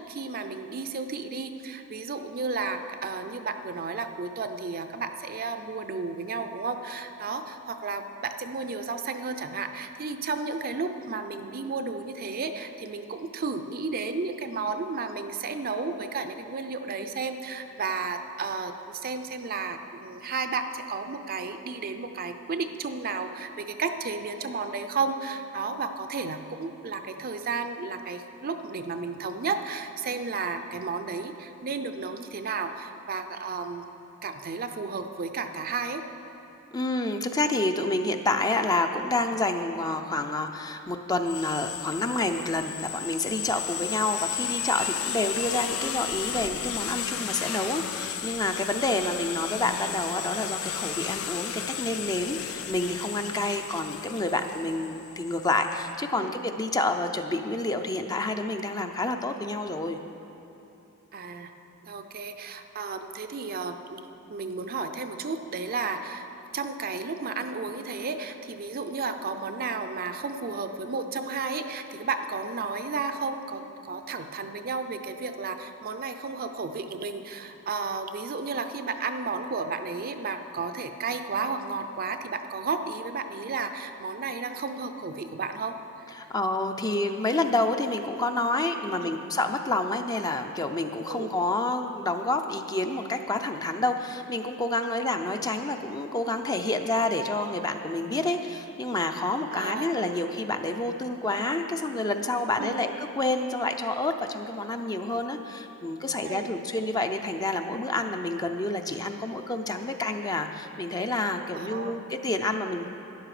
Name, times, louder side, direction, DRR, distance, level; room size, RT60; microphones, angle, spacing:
voice 1, 0.0-33.8 34.2-36.0 56.1-56.3 61.1-61.5 61.8-85.7 86.2-86.3 88.9-89.1 91.1-91.3 99.5-100.1 102.6-102.8 106.2-106.5 111.5-111.9, right 4 dB, 45° right, 8 dB, 0.5 m, -33 dB
voice 2, 36.7-60.0 86.2-112.9, left 2 dB, 20° left, 6 dB, 0.5 m, -28 dB
sound 1, 41.3-55.9, left 9 dB, 85° left, 0.6 m, -34 dB
12.5 x 10.5 x 4.9 m, 3.0 s
head